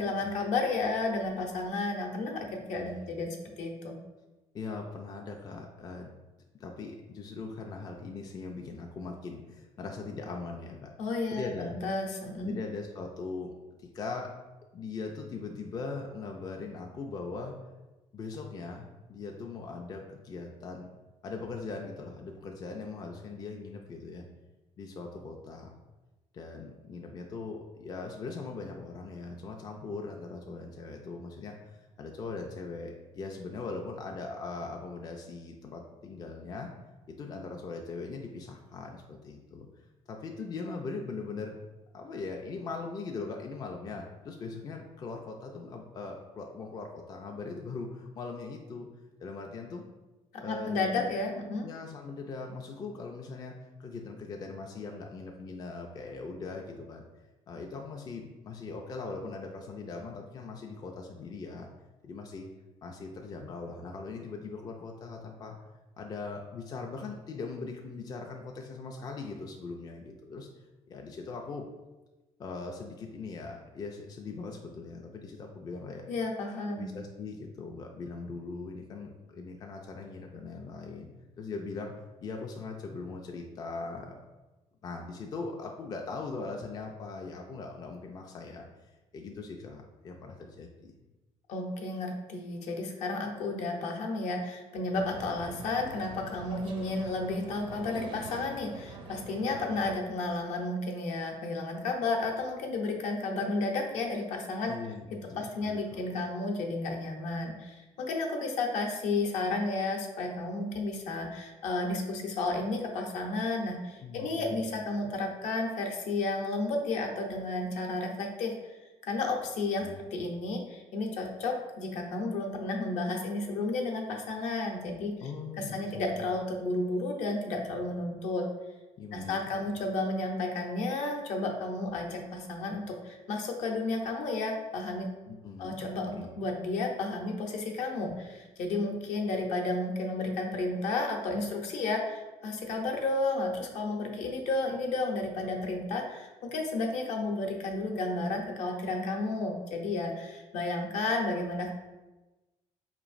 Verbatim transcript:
Kehilangan kabar ya dengan pasangan. Nah, pernah nggak kira-kira ada kejadian seperti itu? Iya pernah ada Kak, eee, tapi justru karena hal ini sih yang bikin aku makin ngerasa tidak aman ya Kak. Oh ya, Jadi ada pantes, jadi mhm. ada suatu ketika dia tuh tiba-tiba ngabarin aku bahwa besoknya dia tuh mau ada kegiatan, ada pekerjaan gitulah, ada pekerjaan yang mengharuskan dia nginep gitu ya, di suatu kota. Dan nginepnya tuh ya sebenarnya sama banyak orang ya, cuma campur antara cowok dan cewek itu. Maksudnya ada cowok dan cewek. Ya sebenarnya walaupun ada, eee, akomodasi tempat tinggalnya, itu antara cowok dan ceweknya dipisahkan seperti itu. Tapi itu dia ngabarin bener-bener, apa ya, ini malamnya gitu loh Kak, ini malamnya, terus besoknya keluar kota tuh, ep eee, keluar mau keluar kota, ngabarin itu baru malamnya itu. Dalam artian tuh, Sangat eee mendadak ya, mhm. ya sangat mendadak. Maksudku kalau misalnya kegiatan-kegiatan masih yang nggak nginep-nginep, kayak ya udah gitu kan, eee, itu aku masih masih okelah walaupun ada perasaan tidak aman, tapi kan masih di kota sendiri ya, jadi masih masih terjangkaulah. Nah kalau ini tiba-tiba keluar kota tanpa ada bicara, bahkan tidak memberi membicarakan konteksnya sama sekali gitu sebelumnya gitu. Terus ya di situ aku, eee, sedikit ini ya, ya se sedih banget sebetulnya, tapi di situ aku bilang kayak, Iya "Kok bisa paham. sih gitu nggak bilang dulu, ini kan ini kan acaranya nginep dan lain-lain." Terus dia bilang, "Iya aku sengaja belum mau cerita." Nah di situ aku nggak tahu tuh alasannya apa, ya aku nggak nggak mungkin maksa ya. Kayak gitu sih Kak, yang pernah terjadi. Oke, ngerti. Jadi sekarang aku udah paham ya, penyebab atau alasan kenapa kamu ingin lebih tahu kabar dari pasangan nih. Pastinya pernah ada pengalaman mungkin ya kehilangan kabar atau mungkin diberikan kabar mendadak ya dari pasangan, Iya, itu pastinya betul. bikin kamu jadi nggak nyaman. Mungkin aku bisa kasih saran ya supaya kamu mungkin bisa eh, diskusi soal ini ke pasangan. Nah, Oh ini boleh. bisa kamu terapkan versi yang lembut ya atau dengan cara reflektif. Karena opsi yang seperti ini ini cocok jika kamu belum pernah membahas ini sebelumnya dengan pasangan. Jadi Oh kesannya tidak gitu. terlalu terburu-buru dan tidak terlalu menuntut. Nah, Gimana saat tuh? kamu coba menyampaikannya, coba kamu ajak pasangan untuk masuk ke dunia kamu ya, pahami eee, Mhm, coba untuk oke. buat dia pahami posisi kamu. Jadi mungkin daripada mungkin memberikan perintah atau instruksi ya, "Kasih kabar dong, eee, terus kalau mau pergi ini dong ini dong," daripada perintah, mungkin sebaiknya kamu berikan dulu gambaran kekhawatiran kamu. Jadi ya, bayangkan bagaimana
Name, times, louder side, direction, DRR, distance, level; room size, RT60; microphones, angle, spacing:
voice 1, 0.0-4.0 11.0-12.5 50.5-51.7 76.1-76.9 91.5-104.7 105.4-125.3 125.6-128.5 129.1-135.1 135.6-151.7, left 2 dB, 70° left, 1 dB, 0.7 m, -32 dB
voice 2, 2.7-3.1 4.5-6.1 6.5-10.9 11.3-11.8 12.4-13.5 13.9-14.3 14.7-17.5 18.1-20.9 21.2-24.3 24.8-25.7 26.3-36.7 37.1-39.7 40.1-41.6 41.9-48.9 49.2-49.8 50.4-50.9 51.6-53.5 53.8-57.0 57.5-61.7 62.0-62.5 62.8-65.6 66.0-71.7 72.4-76.0 76.6-81.1 81.4-81.9 82.2-84.2 84.8-90.9 104.7-106.0 114.0-114.6 115.0-115.1 119.8-120.0 125.2-126.2 129.0-129.3 135.3-135.9 136.1-136.3, left 4 dB, 30° left, 1 dB, 0.3 m, -40 dB
sound 1, 94.9-99.9, right 4 dB, 45° right, 0.4 m, -45 dB
4.8 x 3.0 x 2.5 m, 1.1 s
cardioid pair, 140°, 13 cm